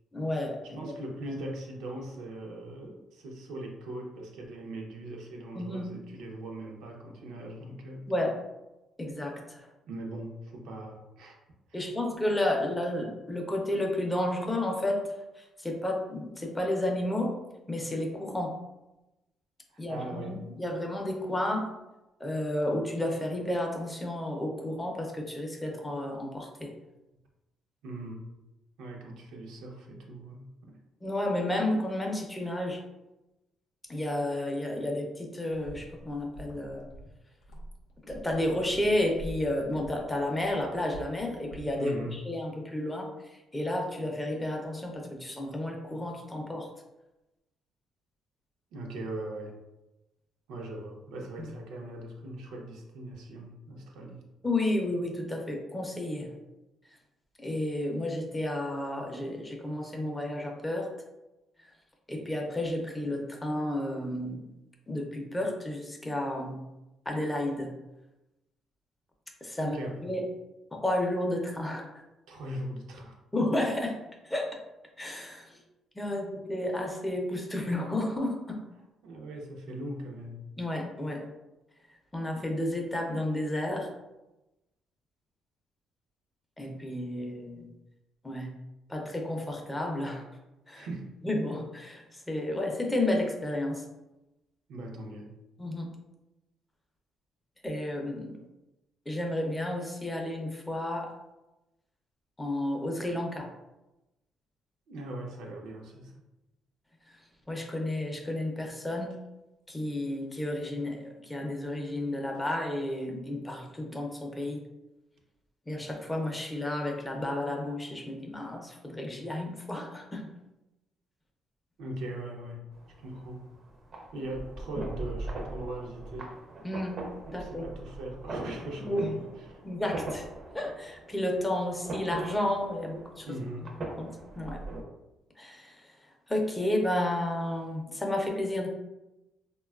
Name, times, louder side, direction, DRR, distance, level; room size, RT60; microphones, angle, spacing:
voice 1, 0.1-0.8 1.2-1.3 5.6-6.0 8.1-8.4 9.0-9.7 11.7-15.0 15.4-17.4 17.7-18.5 19.8-21.7 22.2-26.7 31.0-32.8 33.9-36.9 38.0-46.7 54.4-56.3 57.4-60.9 62.1-64.5 64.9-66.6 67.1-67.7 69.4-70.2 70.7-71.9 73.3-74.0 74.2-74.6 75.0-75.6 76.0-78.6 80.6-81.2 82.1-83.9 86.6-87.7 88.2-88.5 88.9-90.2 90.7-90.9 91.2-93.8 95.6-95.9 97.6-98.4 99.1-101.1 102.4-103.5 107.5-109.2 109.7-114.6 115.7-120.3 126.6-127.0 127.3-127.7 128.8-129.1 129.6-130.3 130.5-133.4 134.0-134.6 135.4-135.9 136.3-138.7, left 1 dB, 10° left, 1 dB, 0.5 m, -32 dB
voice 2, 0.7-8.1 9.8-11.4 11.7-11.8 19.7-20.4 27.8-28.2 28.8-30.8 41.8-42.2 48.7-49.5 50.5-54.2 69.6-70.0 72.3-73.2 79.0-80.4 90.7-91.1 94.7-95.3 104.9-106.1 121.8-122.6 123.0-123.4 124.1-126.3 127.3-129.6 133.2-133.7, right 1 dB, 85° right, 1 dB, 0.5 m, -40 dB
sound 1, 35.5-42.0, right 1 dB, 90° left, 0.5 m, -46 dB
sound 2, 122.7-134.8, right 2 dB, 40° right, 0.5 m, -41 dB
3.5 x 2.2 x 2.3 m, 0.99 s
cardioid pair, 120°, 0 cm